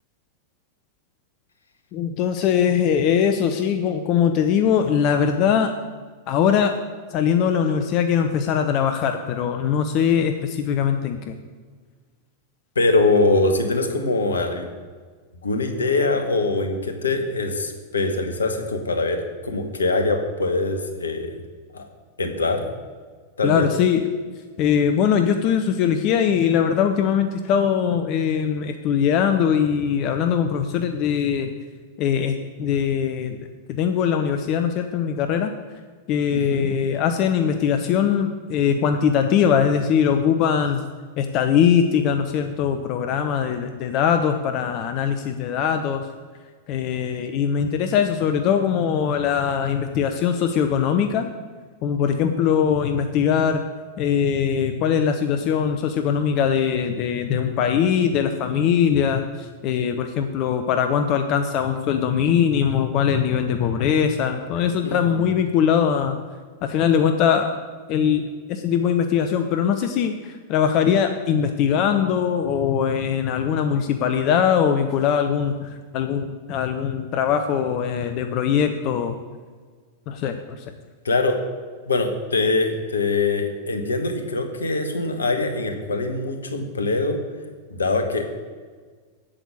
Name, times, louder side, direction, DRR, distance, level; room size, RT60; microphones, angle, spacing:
voice 1, 1.9-5.7 6.3-6.7 7.1-11.4 23.4-24.0 24.6-31.5 32.0-33.4 33.7-35.5 36.1-40.8 41.2-46.0 46.7-51.3 51.8-53.6 54.0-66.2 66.6-67.5 67.9-79.2 80.1-80.6, left 8 dB, 40° left, 7 dB, 0.8 m, -21 dB
voice 2, 12.7-14.7 15.4-21.3 21.7-21.9 22.2-22.6 23.4-23.7 36.3-36.7 64.8-65.2 81.0-81.4 81.9-87.2 87.7-88.3, left 3 dB, 70° left, 5 dB, 1.6 m, -23 dB
8.8 x 8.2 x 8.4 m, 1.5 s
figure-of-eight pair, 90°, 0 cm